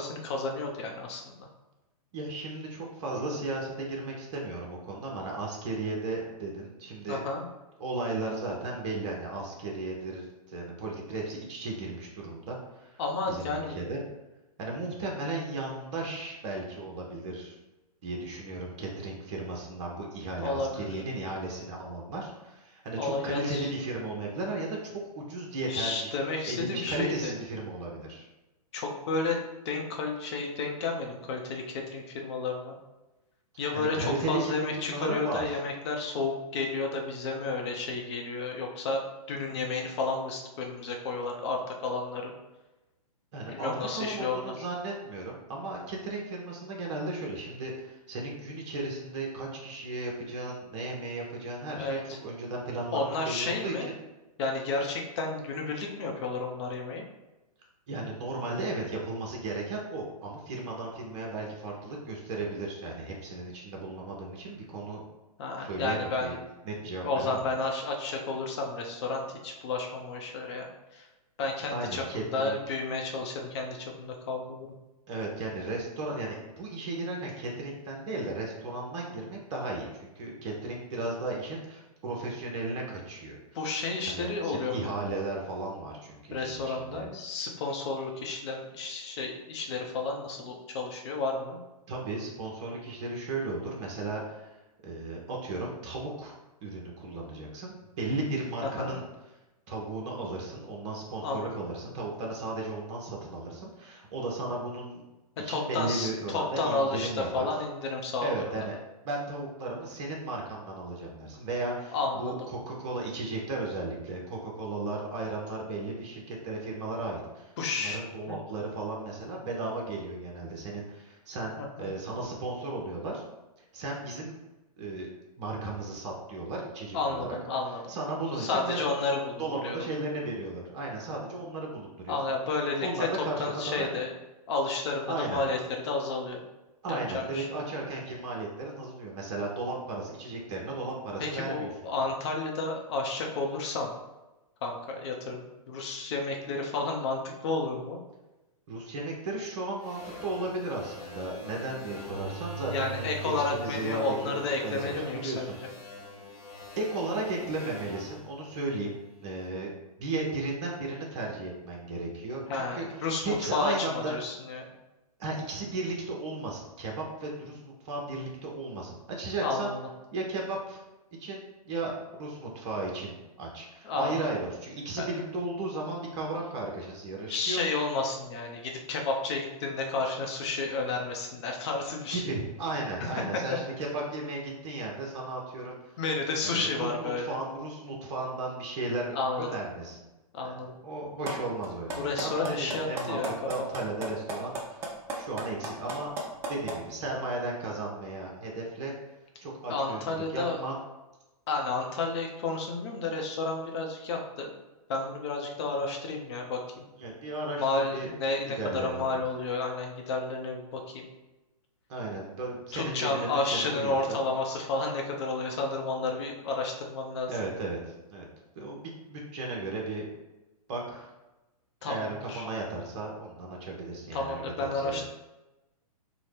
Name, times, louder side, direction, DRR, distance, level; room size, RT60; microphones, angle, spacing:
voice 1, 0.0-1.4 7.1-7.4 13.0-13.8 20.4-21.0 23.0-23.7 25.7-27.3 28.7-29.4 29.6-32.7 33.6-42.3 43.5-44.5 51.7-52.2 52.9-53.9 54.4-57.0 65.4-66.4 67.0-70.7 70.9-71.1 71.4-74.7 83.5-84.9 86.3-91.6 98.8-98.9 101.2-101.5 105.5-108.6 111.9-112.3 117.6-118.0 118.3-118.4 121.6-121.9 126.9-128.0 128.4-129.8 132.1-134.1 134.5-135.6 135.8-136.4 136.9-137.5 141.2-143.9 144.6-148.0 152.7-155.6 162.5-164.7 169.4-169.8 173.8-174.3 175.0-175.1 177.3-182.2 183.2-183.6 186.0-187.4 189.1-189.5 190.3-190.7 192.0-193.3 193.6-193.8 199.7-200.6 201.5-204.5 204.9-206.8 207.6-211.1 212.7-217.3 221.8-222.5 224.1-225.0, left 3 dB, 45° left, 2 dB, 0.6 m, -31 dB
voice 2, 2.1-7.2 7.8-13.0 13.3-14.0 14.6-17.6 18.0-26.1 26.5-28.3 33.7-35.6 43.3-53.9 57.9-65.0 65.6-66.4 66.6-67.5 71.7-72.6 75.1-83.4 84.1-87.1 91.9-94.5 94.8-99.1 99.7-105.0 105.4-107.5 108.2-108.8 109.0-123.2 123.7-124.4 124.8-125.1 125.4-127.4 127.9-128.9 129.4-132.2 132.8-134.0 135.1-135.4 136.8-141.9 148.7-155.6 156.8-158.9 159.2-159.7 160.0-164.2 165.2-169.7 170.1-170.8 171.2-177.6 182.1-185.7 186.4-190.1 190.4-190.5 190.8-193.2 193.5-194.9 195.2-196.1 196.5-198.9 199.4-200.8 207.0-208.1 208.6-209.2 211.9-214.2 217.3-218.3 218.6-220.1 220.7-221.1 221.8-225.0, right 2 dB, 50° right, -1 dB, 0.7 m, -35 dB
sound 1, 149.8-159.3, right 1 dB, 75° left, 0.9 m, -43 dB
sound 2, 191.3-191.4 191.6-196.8, right 2 dB, 15° right, 0.3 m, -33 dB
2.9 x 2.1 x 3.3 m, 1.0 s
figure-of-eight pair, 120°, 20 cm